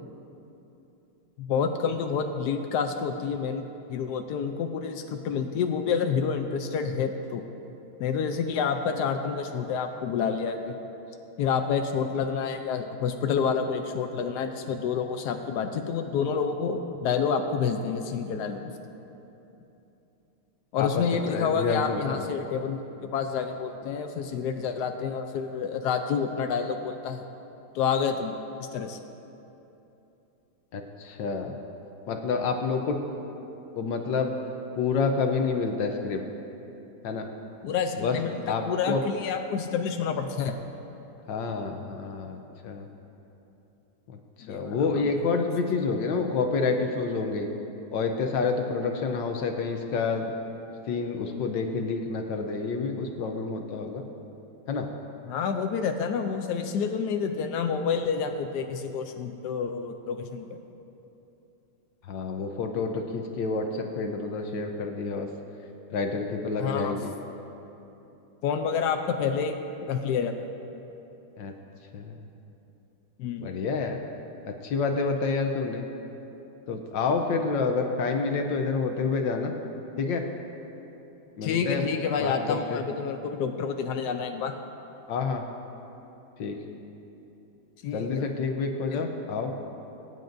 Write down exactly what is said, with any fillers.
बहुत कम जो बहुत लीड कास्ट होती है, मेन हीरो होते हैं, उनको पूरी स्क्रिप्ट मिलती है, वो भी अगर हीरो इंटरेस्टेड है तो। नहीं तो जैसे कि आपका चार दिन का शूट है, आपको बुला लिया कि फिर आपका एक शॉट लगना है या हॉस्पिटल वाला को एक शॉट लगना है जिसमें दो लोगों से आपकी बातचीत, तो वो दोनों लोगों को डायलॉग आपको भेज देंगे, सीन के डायलॉग। और उसमें ये भी लिखा हुआ कि आप यहाँ से टेबल के पास जाके बोलते हैं, फिर सिगरेट जलाते हैं और फिर राजू अपना डायलॉग बोलता है तो आ गए तुम, इस तरह से। अच्छा, मतलब आप लोग को मतलब पूरा कभी नहीं मिलता स्क्रिप्ट, है ना? पूरा स्क्रिप्ट नहीं मिलता, पूरा के लिए आपको एस्टेब्लिश होना पड़ता है। हाँ, अच्छा अच्छा। वो एक और भी चीज़ होगी ना, वो कॉपीराइट इश्यूज होंगे, और इतने सारे तो प्रोडक्शन हाउस है, कहीं इसका सीन उसको देख के लीक ना कर दे, ये भी कुछ प्रॉब्लम होता होगा, है ना? हाँ, वो भी रहता है ना, वो सब इसलिए तो नहीं देते ना, मोबाइल ले जाते थे किसी को शूट लोकेशन पे। हाँ, वो फोटो वोटो खींच के व्हाट्सएप पे इधर उधर शेयर कर दिया, बस राइटर की तो लग हाँ, जाएगी। फोन वगैरह आपका पहले ही रख लिया जाता है। अच्छा, हम्म। बढ़िया है, अच्छी बातें बताई यार तुमने। तो आओ फिर, अगर टाइम मिले तो इधर होते हुए जाना, ठीक है? ठीक मिलते है ठीक है हैं, भाई, बात आता हूँ करते मैं, अभी हैं। तो मेरे को भी डॉक्टर को दिखाने जाना है एक बार। हाँ हाँ, ठीक है। ठीक जल्दी है से ठीक भी हो जाओ, आओ।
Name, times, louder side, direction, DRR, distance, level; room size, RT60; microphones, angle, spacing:
voice 1, 1.4-7.4 8.0-10.8 11.4-18.7 20.7-27.2 27.7-29.0 37.6-40.5 44.4-45.1 45.4-45.5 55.2-60.6 66.6-67.0 68.4-70.5 73.2-73.5 81.4-84.5 87.8-88.3 88.9-89.0, left 6 dB, 90° left, 6 dB, 0.9 m, -29 dB
voice 2, 20.8-22.2 30.7-31.5 32.1-33.0 33.7-34.3 34.8-36.2 37.0-37.3 38.0-38.1 38.5-39.0 41.3-42.4 42.6-42.9 44.1-44.2 44.5-47.5 47.9-50.3 50.9-54.0 54.7-54.9 62.1-65.3 65.9-67.1 71.4-71.5 71.9-72.1 73.4-74.0 74.6-75.8 76.7-79.5 80.0-80.2 81.4-81.9 82.2-82.8 85.1-85.4 86.4-86.5 87.9-89.5, left 4 dB, 70° left, 4 dB, 1.3 m, -28 dB
21.5 x 9.3 x 2.6 m, 3.0 s
omnidirectional pair, 2.4 m